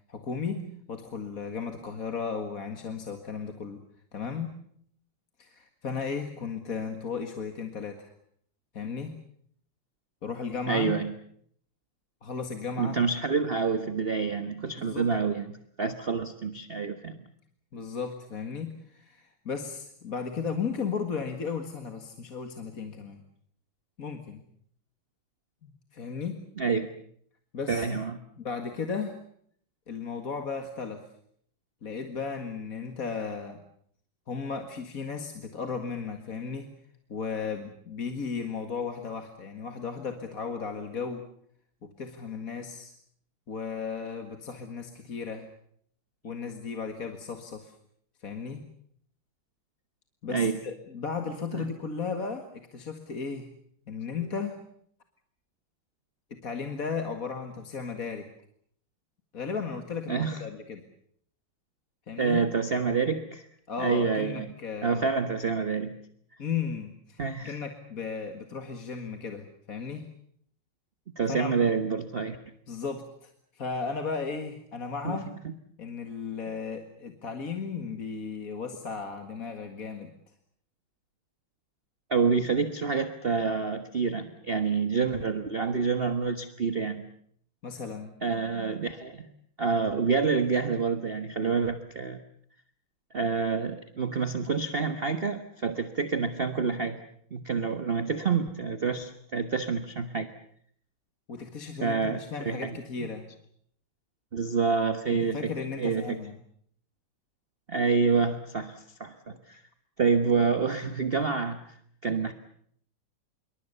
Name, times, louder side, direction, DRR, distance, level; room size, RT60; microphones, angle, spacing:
voice 1, 0.1-0.6 0.9-3.8 4.1-4.6 5.4-8.1 8.7-9.1 10.2-10.9 12.2-13.0 14.8-15.1 17.7-23.2 24.0-24.4 25.6-26.4 27.5-27.9 28.4-29.2 29.9-31.0 31.8-33.6 34.3-36.7 37.1-41.2 41.8-42.9 43.5-45.5 46.2-47.8 48.2-48.7 50.2-52.5 52.7-53.5 53.9-54.6 56.3-58.3 59.3-60.8 62.1-62.4 63.7-65.1 66.4-70.1 71.3-71.5 72.7-75.3 75.8-80.1 87.6-88.1 101.3-103.3 105.1-106.4, left 5 dB, 45° left, 6 dB, 2.2 m, -35 dB
voice 2, 10.7-11.1 12.8-15.5 15.8-17.2 26.6-26.9 27.7-28.2 50.3-50.6 51.5-51.7 60.1-60.4 62.2-63.5 63.8-64.5 64.8-65.9 67.2-67.6 71.2-72.4 75.0-75.5 82.1-87.1 88.2-89.3 89.6-92.2 93.1-97.0 97.3-100.3 101.8-103.1 104.3-105.5 105.8-106.2 107.7-109.6 110.0-111.8 112.0-112.3, right 5 dB, 30° right, 9 dB, 1.3 m, -28 dB
27.0 x 23.5 x 6.9 m, 0.65 s
omnidirectional pair, 2.2 m